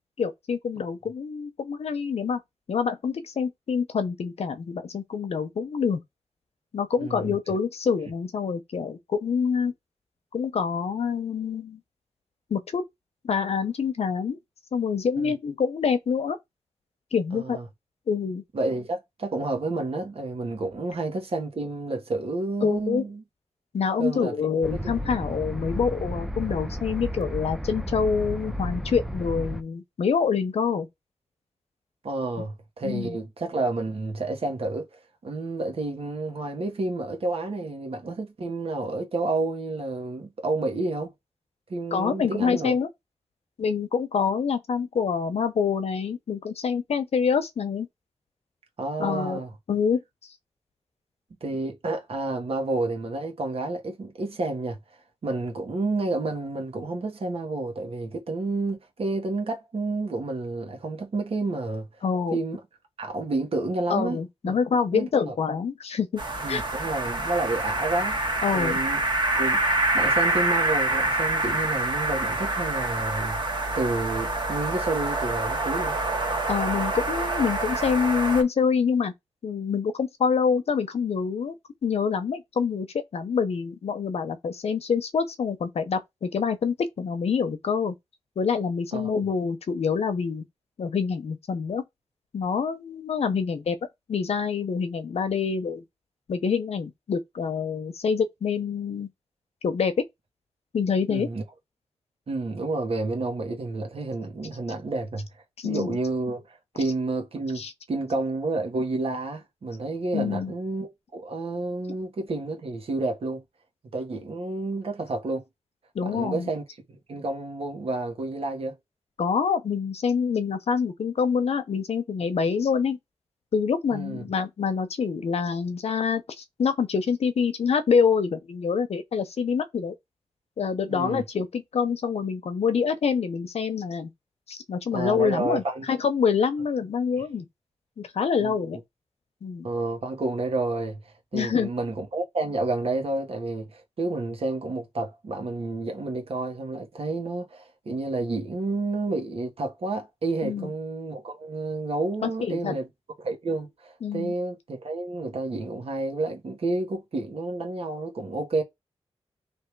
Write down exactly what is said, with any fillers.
Kiểu phim cung đấu cũng cũng hay, nếu mà nếu mà bạn không thích xem phim thuần tình cảm thì bạn xem cung đấu cũng được. Nó cũng có yếu Ừm, tố lịch sử này, xong rồi kiểu cũng cũng có um, một chút phá án trinh thám, xong rồi diễn ừm, viên cũng đẹp nữa, kiểu như vậy. ờ, Ừ. vậy thì chắc chắc cũng hợp với mình á, tại vì mình cũng hay thích xem phim lịch sử Ừ. Nào ông hơn thử là phim mấy cái. tham khảo mấy bộ cung đấu xem, như kiểu là Trân Châu, Hoàng truyện, rồi mấy bộ liền cơ. Ờ, Ừ. thì chắc là mình sẽ xem thử. Ừm, vậy thì ngoài mấy phim ở châu Á này thì bạn có thích phim nào ở châu Âu như là Âu Mỹ gì không? Phim Có, mình tiếng cũng hay Anh xem rồi. á. Mình cũng có là fan của Marvel này, mình cũng xem Fast and Furious này. Ờ, À, ừ. thì à, à Marvel thì mình thấy con gái là ít ít xem nha. Mình cũng ngay cả mình mình cũng không thích xem Marvel, tại vì cái tính cái tính cách của mình lại không thích mấy cái mà Ờ, phim ảo viễn tưởng cho lắm ờ, á. nó Mình hơi không khoa thích học mấy viễn cái tưởng mà quá. ừ, đúng rồi, nó lại bị ảo quá. Ờ, thì, thì bạn xem phim Marvel thì bạn xem kiểu như là nhân vật bạn thích, hay là từ nguyên cái series từ đầu đến cuối luôn? ờ, mình cũng mình cũng xem nguyên series, nhưng mà ừ, mình cũng không follow, tức là mình không nhớ không nhớ lắm ấy, không nhớ chuyện lắm, bởi vì mọi người bảo là phải xem xuyên suốt, xong rồi còn phải đọc mấy cái bài phân tích của nó mới hiểu được cơ. Với lại là mình xem Ờ, Marvel chủ yếu là vì ờ, hình ảnh một phần nữa. Nó nó làm hình ảnh đẹp á, design rồi hình ảnh ba D, rồi mấy cái hình ảnh được ờ, xây dựng nên kiểu đẹp ấy, mình thấy thế. ừ, ừ, đúng rồi, về bên Âu Mỹ thì mình lại thấy hình ảnh hình ảnh đẹp này. Ví dụ Ừ. như phim ờ, King King Kong với lại Godzilla á, mình thấy cái Ừ. hình ảnh của ờ, cái phim đó thì siêu đẹp luôn, người ta diễn rất là thật luôn. Đúng Bạn có rồi. xem phim King Kong và Godzilla chưa? Có, mình xem, mình là fan của Kinh Công luôn á, mình xem từ ngày bấy luôn ấy, từ lúc mà Ừ. mà mà nó chỉ là ra, nó còn chiếu trên tivi, trên hát bê o thì phải, mình nhớ là thế, hay là Cinemax gì đấy. Ờ, đợt đó là Ừ. chiếu Kinh Công, xong rồi mình còn mua đĩa thêm để mình xem mà. Nói chung là À, lâu đây lắm rồi, rồi, fan hai không một lăm hay là bao nhiêu ấy, khá là lâu rồi đấy. Ừ. ờ, fan cuồng đây rồi. Thì mình cũng mới xem dạo gần đây thôi, tại vì trước mình xem cũng một tập, bạn mình dẫn mình đi coi xong lại thấy nó kiểu như là diễn nó bị thật quá, y hệt con Ừ. một con ờ, gấu, Con khỉ y thật. hệt con khỉ luôn. Ừ. Thế thì thấy người ta diễn cũng hay, với lại cái cốt truyện nó đánh nhau nó cũng ok.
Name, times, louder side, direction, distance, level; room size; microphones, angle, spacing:
voice 1, 0.2-2.4 2.7-6.0 6.7-9.7 10.3-11.8 12.5-12.8 13.2-14.4 14.7-16.4 17.1-17.6 18.1-18.4 22.6-23.0 23.7-30.9 32.8-33.2 41.9-42.9 43.6-47.9 49.0-49.4 49.7-50.0 62.0-62.4 63.9-66.2 66.5-66.7 68.4-68.8 76.5-79.1 79.4-81.5 81.8-82.9 83.1-87.9 88.4-90.4 90.8-91.8 92.3-93.8 94.1-95.8 96.3-99.1 99.6-99.9 100.7-101.3 105.6-106.0 107.6-107.7 110.1-110.5 115.9-116.5 119.2-123.0 123.5-129.9 130.6-134.1 134.5-137.5 138.0-138.8 139.4-139.7 141.3-141.7 150.4-150.7 152.2-152.8 154.0-154.3, left 6 dB, 75° left, 0.8 m, -26 dB
voice 2, 7.0-7.4 15.2-15.3 17.3-17.7 18.5-23.2 24.0-24.3 24.7-25.1 32.0-34.9 35.2-41.1 41.7-42.7 48.8-49.5 51.4-54.8 55.2-61.9 62.3-62.6 63.0-64.2 64.4-64.6 64.9-65.3 66.4-68.2 68.5-73.4 73.8-76.0 88.9-89.1 101.1-101.4 102.3-105.3 105.6-113.4 113.9-115.4 116.0-116.6 116.9-118.8 123.9-124.2 130.9-131.2 134.9-135.9 138.4-138.6 139.6-141.0 141.3-152.9 153.2-158.6, right 2 dB, 65° right, 1.4 m, -30 dB
sound 1, 24.6-29.6, equal, ahead, 0.5 m, -32 dB
sound 2, 66.2-78.4, right 2 dB, 45° right, 1.5 m, -26 dB
3.5 x 2.9 x 4.5 m
wide cardioid pair, 125°, 11 cm